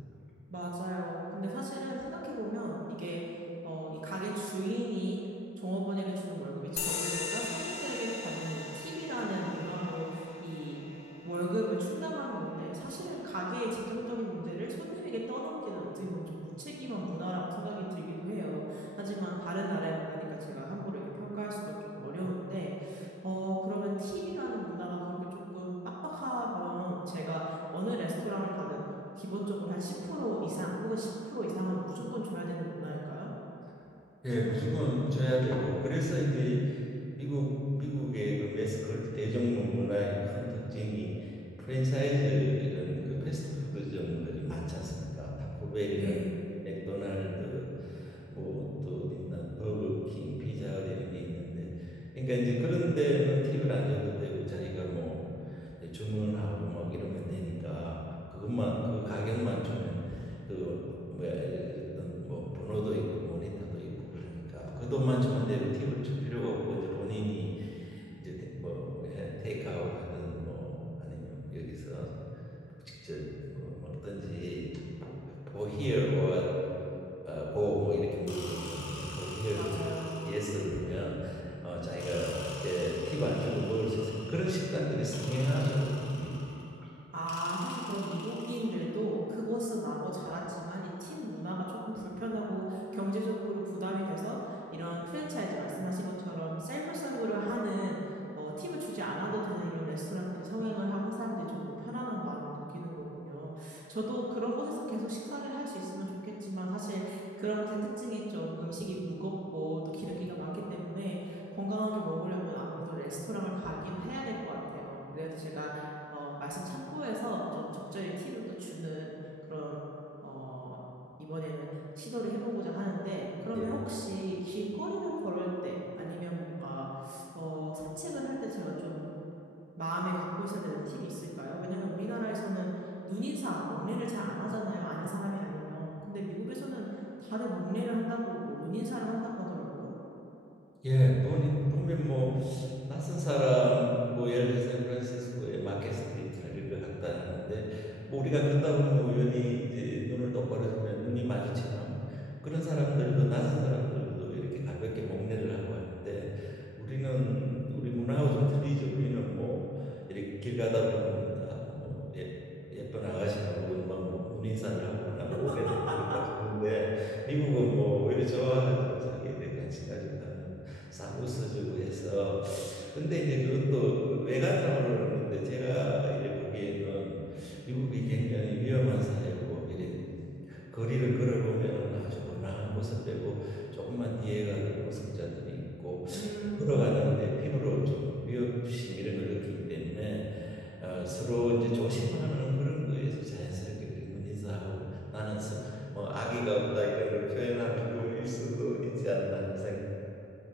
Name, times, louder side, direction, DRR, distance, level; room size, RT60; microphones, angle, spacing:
voice 1, 0.5-3.2 3.6-5.2 5.6-10.8 11.2-28.8 29.2-33.3 46.0-46.5 79.6-80.3 87.1-98.0 98.4-119.2 119.5-119.8 120.2-120.8 121.2-121.7 122.0-129.1 129.8-132.7 133.0-136.9 137.2-139.9 165.5-166.4 186.1-186.6, right 1 dB, 45° right, -3 dB, 0.6 m, -36 dB
sound 1, 6.8-13.8, left 4 dB, 35° left, 0.4 m, -40 dB
voice 2, 34.2-36.8 37.2-46.1 46.7-55.2 55.6-58.0 58.3-72.2 72.9-74.7 75.0-75.2 75.5-76.5 77.3-79.7 80.2-86.6 123.5-123.6 140.8-162.3 162.7-165.8 166.4-180.1 180.5-186.3 186.6-194.9 195.1-199.8, equal, ahead, -6 dB, 0.8 m, -32 dB
sound 2, 78.3-80.8 82.0-84.6 85.1-86.7 87.3-88.9, left 2 dB, 55° left, 0.9 m, -45 dB
6.3 x 2.9 x 5.7 m, 2.8 s
head